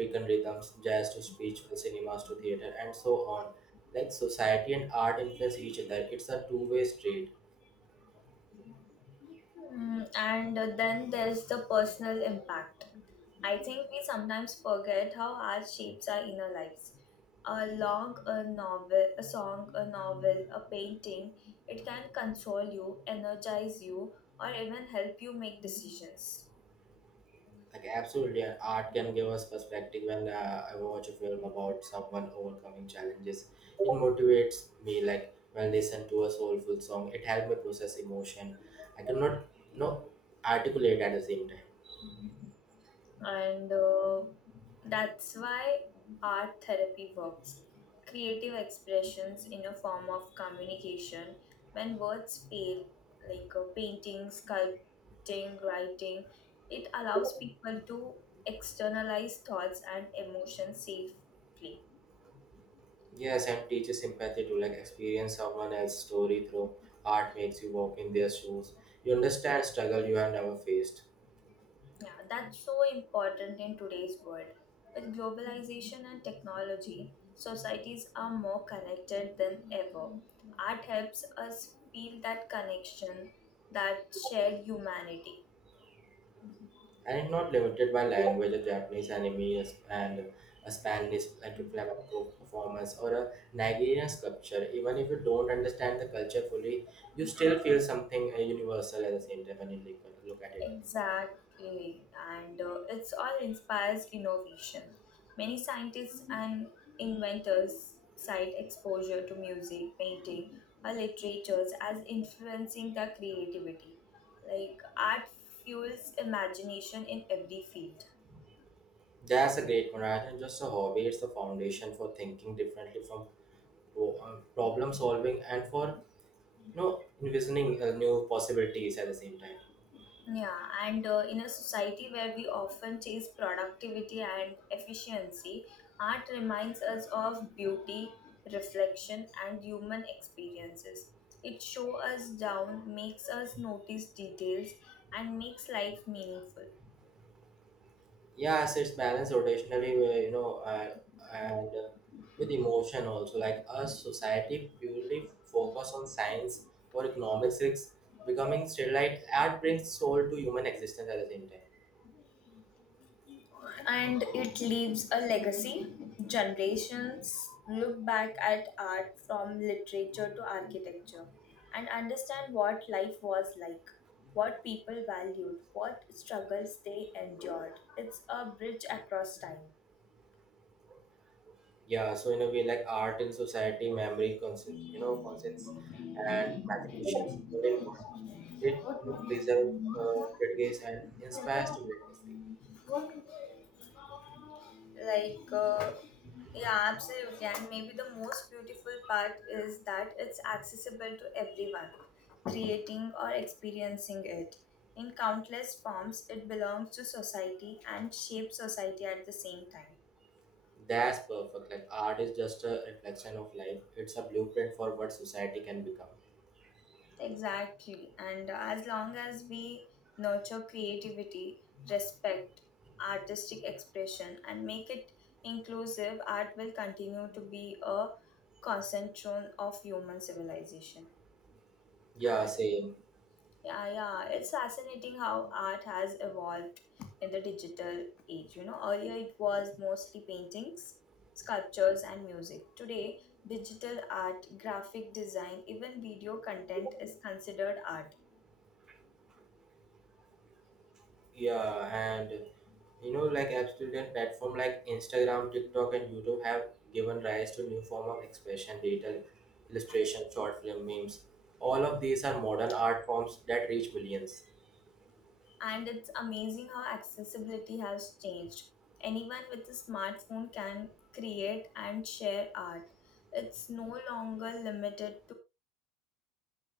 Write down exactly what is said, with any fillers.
African rhythms, jazz to spiritual, cinemas to theater, and so on. Like society and art influence each other. It's a two-way street. Mm, and uh, then there's the personal impact. I think we sometimes forget how art shapes our inner lives. A long a novel, a song, a novel, a painting, it can console you, energize you, or even help you make decisions. Like absolutely, and art can give us perspective. When uh, I watch a film about someone overcoming challenges, it motivates me. Like when I listen to a soulful song, it helps me process emotion. I cannot no articulate at the same time. And uh, that's why art therapy works. Creative expressions in a form of communication. When words fail, like uh, painting, sculpting, writing, it allows people to externalize thoughts and emotions safely. Yes, and teaches empathy to like experience someone else's story through art makes you walk in their shoes. You understand struggle you have never faced. Yeah, that's so important in today's world. With globalization and technology, societies are more connected than ever. Art helps us feel that connection, that shared humanity. And it's not limited by language, a Japanese anime a sp- and a Spanish like a flamenco performance or a Nigerian sculpture. Even if you don't understand the culture fully, you still feel something uh, universal at the same time when you look, look at it. Exactly, and uh, it's all inspires innovation. Many scientists and inventors cite exposure to music, painting, or literatures as influencing their creativity. Like art fuels imagination in every field. That's a great one. Rather than just a hobby, it's the foundation for thinking differently from pro- uh, problem solving and for you know envisioning uh, new possibilities at the same time. Yeah, and uh, in a society where we often chase productivity and efficiency, art reminds us of beauty, reflection, and human experiences. It shows us down, makes us notice details, and makes life meaningful. Yes, it's balanced rotationally, where, you know, uh, and uh, with emotion also. Like us, society purely focus on science or economics, risks becoming sterile. Art brings soul to human existence at the same time. And it leaves a legacy. Generations look back at art from literature to architecture and understand what life was like, what people valued, what struggles they endured. It's a bridge across time. Yeah, so in a way, like art in society, memory, conscience, you know, conscience, and imaginations all in one. It you know, preserve, uh, critiques, and inspires to greatness. Like, uh, yeah, absolutely. And maybe the most beautiful part is that it's accessible to everyone, creating or experiencing it. In countless forms, it belongs to society and shapes society at the same time. That's perfect. Like art is just a reflection of life. It's a blueprint for what society can become. Exactly. And as long as we nurture creativity, respect artistic expression, and make it inclusive, art will continue to be a concentration of human civilization. Yeah, same. Yeah, yeah. It's fascinating how art has evolved in the digital age. You know, earlier it was mostly paintings, sculptures, and music. Today, digital art, graphic design, even video content is considered art. Yeah, and you know, like absolutely, and platform like Instagram, TikTok, and YouTube have given rise to new form of expression, digital illustration, short film, memes. All of these are modern art forms that reach millions. And it's amazing how accessibility has changed. Anyone with a smartphone can create and share art. It's no longer limited to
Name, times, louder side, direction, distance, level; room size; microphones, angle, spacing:
voice 1, 0.0-3.5 3.9-7.3 27.8-33.4 33.8-35.3 35.5-38.6 39.0-39.4 39.8-40.0 40.4-41.6 42.0-42.1 57.1-57.3 63.1-66.7 67.0-68.7 69.0-70.9 87.0-90.3 90.6-96.8 97.2-99.9 100.2-100.6 118.3-118.4 119.2-123.2 123.9-126.0 126.7-129.6 148.4-150.9 151.2-151.9 152.4-155.2 155.5-156.6 156.9-157.8 158.3-161.5 181.9-185.5 186.2-187.3 187.5-187.9 188.6-192.0 196.5-196.7 210.9-216.1 232.2-233.0 251.4-252.5 253.0-256.7 256.9-259.2 259.7-261.2 261.6-264.4, right 4 dB, 25° right, 3.2 m, -33 dB
voice 2, 8.5-8.8 9.2-16.7 17.4-24.1 24.4-26.4 27.5-27.6 31.4-31.8 38.7-38.9 42.0-42.5 43.2-44.4 44.6-51.3 51.7-52.8 53.2-54.7 55.3-56.3 56.7-58.2 58.5-61.1 61.6-61.8 72.0-74.5 74.9-77.1 77.4-83.3 83.7-85.3 86.4-86.9 91.6-91.8 93.6-93.7 97.2-97.3 100.6-107.9 108.2-115.2 115.6-118.1 126.6-126.8 129.9-141.0 141.4-146.7 151.3-151.5 152.1-152.5 155.6-155.7 158.2-158.3 162.0-162.2 162.5-162.6 163.3-171.3 171.6-173.8 174.2-179.7 184.7-190.3 190.6-190.7 191.3-191.8 192.2-202.1 202.4-204.4 205.0-209.9 217.2-219.8 220.2-222.4 223.0-225.0 225.4-228.1 228.6-231.1 232.2-232.5 233.6-236.7 237.0-240.9 241.4-248.1 265.6-268.6 269.0-272.8 273.3-275.3, left 8 dB, 45° left, 2.4 m, -37 dB
13.0 x 9.7 x 2.9 m
hypercardioid pair, 90°, 2 cm